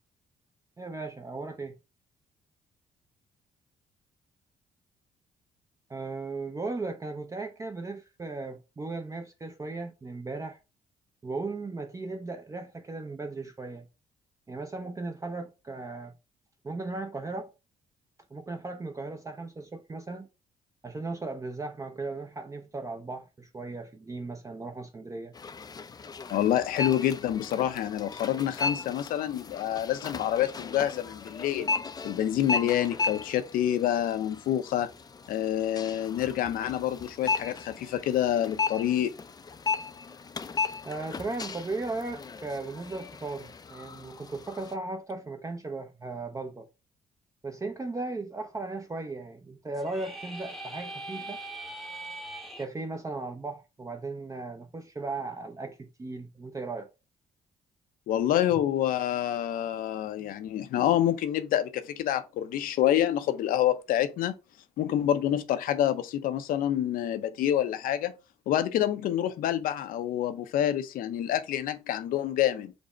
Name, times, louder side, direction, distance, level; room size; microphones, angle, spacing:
voice 1, 0.8-1.8 5.9-10.6 11.2-13.9 14.5-16.1 16.6-17.5 18.3-20.3 20.8-25.3 40.8-46.7 47.4-51.4 52.6-56.9 58.5-58.6, right 3 dB, 20° right, 0.5 m, -37 dB
sound 1, 25.3-44.8, left 4 dB, 25° left, 0.4 m, -36 dB
voice 2, 26.3-31.7 32.0-34.9 35.3-39.1 58.1-64.3 64.8-68.1 68.5-72.7, left 11 dB, 75° left, 0.6 m, -27 dB
sound 2, 49.7-52.7, right 2 dB, ahead, 0.9 m, -41 dB
5.1 x 2.1 x 4.8 m
supercardioid pair, 65°, 15 cm